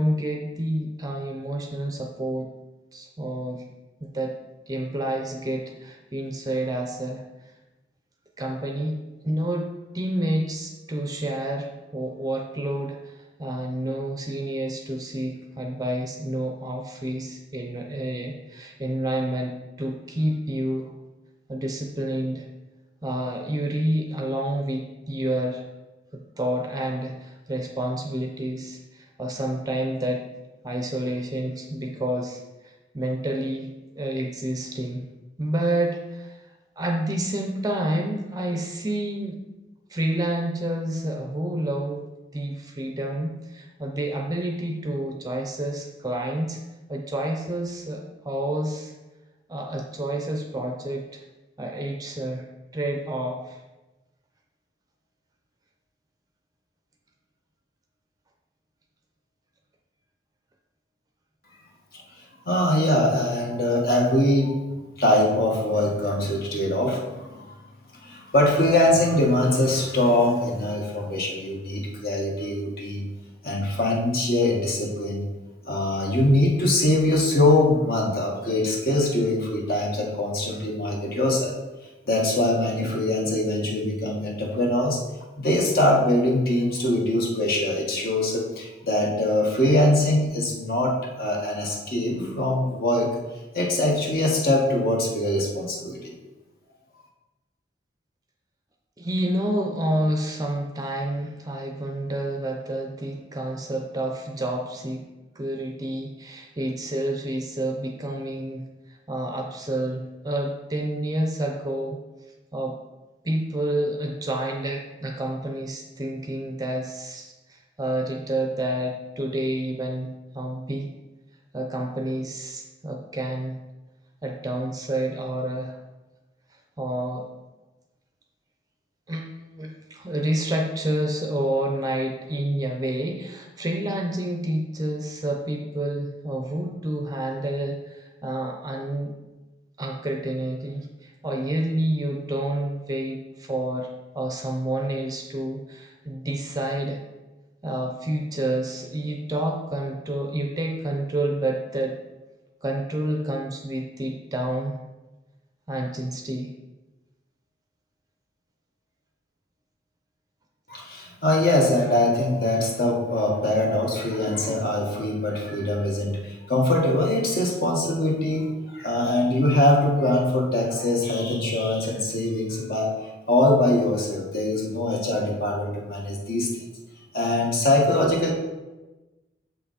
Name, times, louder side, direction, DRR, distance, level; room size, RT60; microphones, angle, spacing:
voice 1, 0.0-2.5 2.9-3.6 4.0-4.3 4.7-7.2 8.4-9.7 9.9-20.9 21.5-22.5 23.0-25.6 26.1-30.2 30.6-35.0 35.4-36.4 36.8-39.4 39.9-42.0 42.3-46.6 46.9-48.9 49.5-51.2 51.6-52.5 52.7-53.6 99.0-105.1 105.4-112.0 112.5-112.8 113.2-120.9 121.5-123.6 124.2-125.8 126.8-127.3 129.1-139.1 139.8-143.9 144.1-147.0 147.6-151.9 152.6-154.7 155.7-156.5, right 1 dB, 20° right, 2 dB, 0.6 m, -29 dB
voice 2, 62.5-64.6 65.0-67.4 68.0-73.1 73.4-75.3 75.6-81.5 82.1-85.0 85.4-93.1 93.5-96.1 160.7-172.9 173.3-176.6 177.1-178.3, left 1 dB, 55° left, 0 dB, 1.5 m, -23 dB
7.1 x 5.7 x 4.1 m, 1.1 s
head